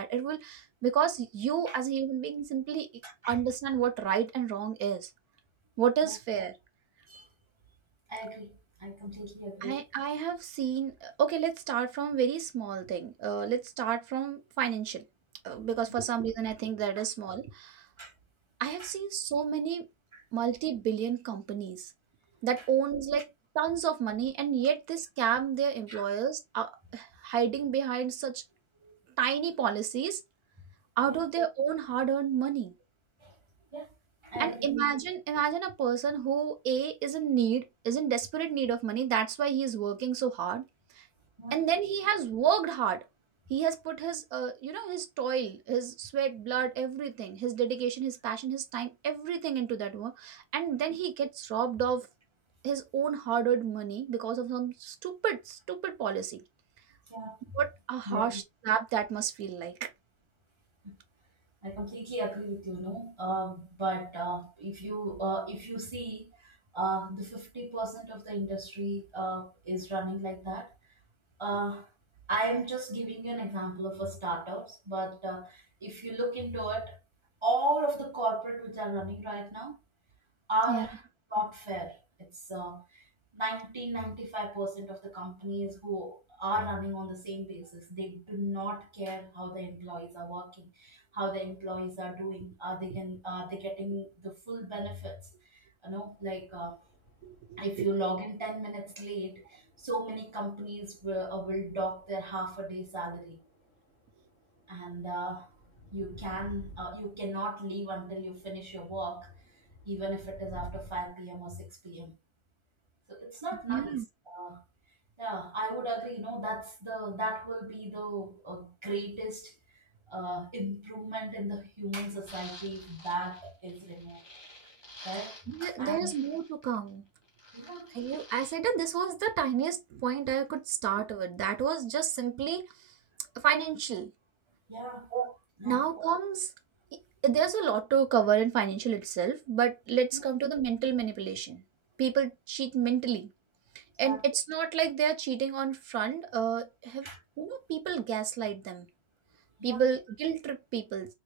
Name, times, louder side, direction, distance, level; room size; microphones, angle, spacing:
voice 1, 0.0-2.9 3.3-5.1 5.8-6.5 9.6-15.0 15.4-17.8 18.6-19.8 20.3-21.9 22.4-23.2 23.5-28.4 29.2-30.2 31.0-32.7 34.4-40.6 41.5-43.0 43.5-52.1 52.6-56.4 57.5-59.7 80.7-80.9 97.2-97.9 113.7-114.0 125.5-127.0 127.9-132.6 133.4-134.1 135.1-135.3 135.6-136.5 137.2-141.6 142.0-143.3 144.0-147.1 147.4-148.9 149.6-151.1, right 9 dB, 75° right, 1.2 m, -30 dB
voice 2, 3.0-3.4 6.0-6.2 7.1-7.3 8.1-9.8 15.9-16.0 16.9-17.1 18.0-18.1 18.8-18.9 20.1-20.2 25.9-26.0 28.8-29.0 31.0-31.3 33.2-33.3 33.7-33.9 34.2-34.7 41.4-41.7 50.9-51.0 57.1-57.4 58.1-58.4 60.8-61.0 61.6-70.7 71.4-71.9 72.3-77.0 77.4-79.8 80.5-83.0 83.3-95.2 95.5-96.8 97.6-103.4 104.7-105.5 105.9-109.3 109.9-112.2 113.1-114.0 114.3-114.6 115.2-119.5 120.1-124.2 125.0-126.1 127.5-127.9 134.7-135.1 135.6-135.8 140.1-140.2 144.0-144.2 147.0-147.2 149.6-149.8, right 2 dB, 30° right, 0.5 m, -36 dB
sound 1, 96.1-111.1, equal, 45° left, 1.7 m, -52 dB
sound 2, 122.3-126.9 127.3-128.6, left 1 dB, 20° left, 1.0 m, -50 dB
3.7 x 2.9 x 3.1 m
omnidirectional pair, 1.6 m